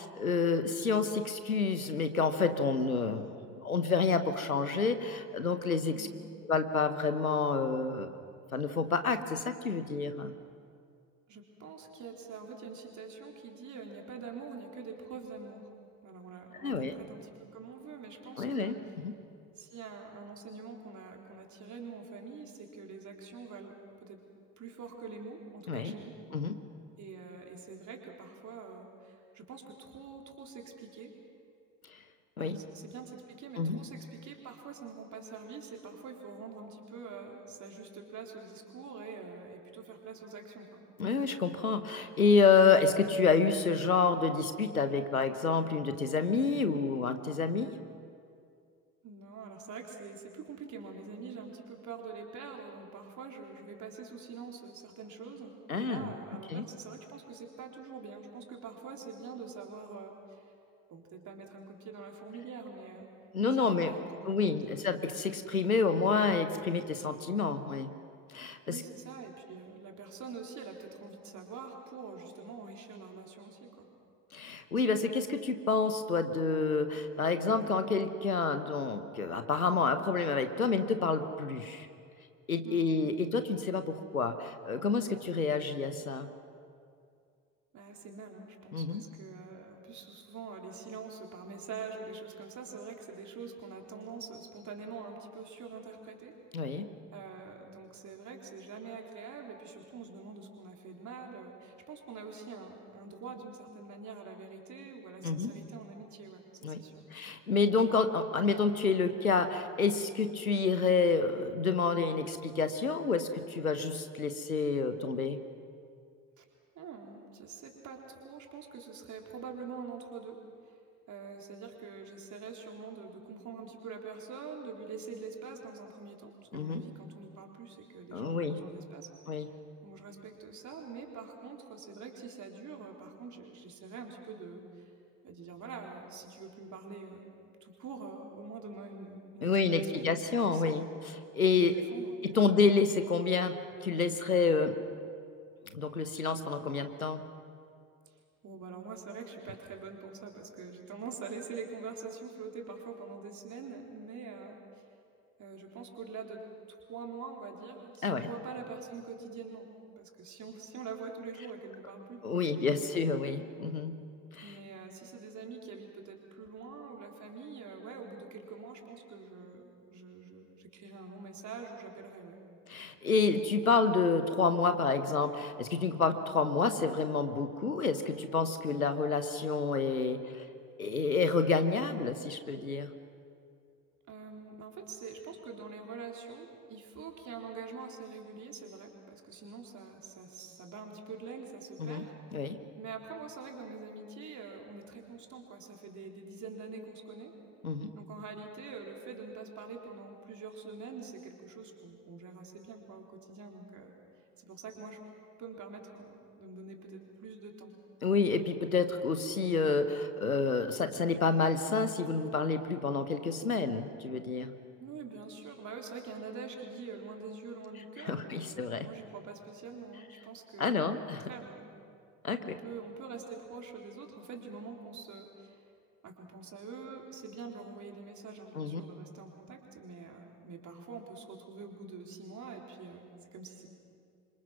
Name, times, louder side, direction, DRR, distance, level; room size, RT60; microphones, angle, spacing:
voice 1, 0.0-6.1 6.5-8.1 8.5-10.3 16.6-16.9 18.4-18.8 19.0-19.1 25.7-25.9 26.3-26.5 31.9-32.0 32.4-32.6 33.6-33.8 41.0-47.7 55.7-56.1 56.5-56.6 63.3-63.9 64.3-67.9 68.3-68.8 74.3-81.9 82.5-86.3 88.7-89.0 96.5-96.9 105.2-105.5 106.6-106.8 107.1-115.4 126.5-126.8 128.1-128.6 129.3-129.5 139.4-141.7 142.2-144.8 145.7-147.2 158.0-158.3 162.2-164.0 164.3-164.4 172.7-180.4 180.8-182.9 191.8-192.0 192.3-192.6 197.6-197.9 208.0-214.5 218.0-218.9 220.6-221.2 222.2-222.6 228.5-228.8, left 4 dB, 85° left, 10 dB, 1.2 m, -29 dB
voice 2, 11.3-15.7 16.0-19.0 19.6-24.2 24.6-26.2 27.0-31.1 32.4-40.8 49.0-60.5 60.9-63.1 63.4-64.8 68.7-73.9 82.6-83.0 87.7-96.4 97.1-107.0 116.4-116.5 116.8-120.4 120.7-120.8 121.1-129.1 129.5-134.9 135.2-137.3 137.6-140.9 141.5-142.6 148.4-154.9 155.4-156.4 156.7-163.5 164.4-172.4 184.1-192.4 192.7-197.3 197.9-203.9 204.4-205.0 205.4-207.7 214.8-221.7 222.4-225.6 226.0-233.7, right 5 dB, 45° right, 1 dB, 4.0 m, -45 dB
28.5 x 25.5 x 6.1 m, 2.3 s
figure-of-eight pair, 60°, 41 cm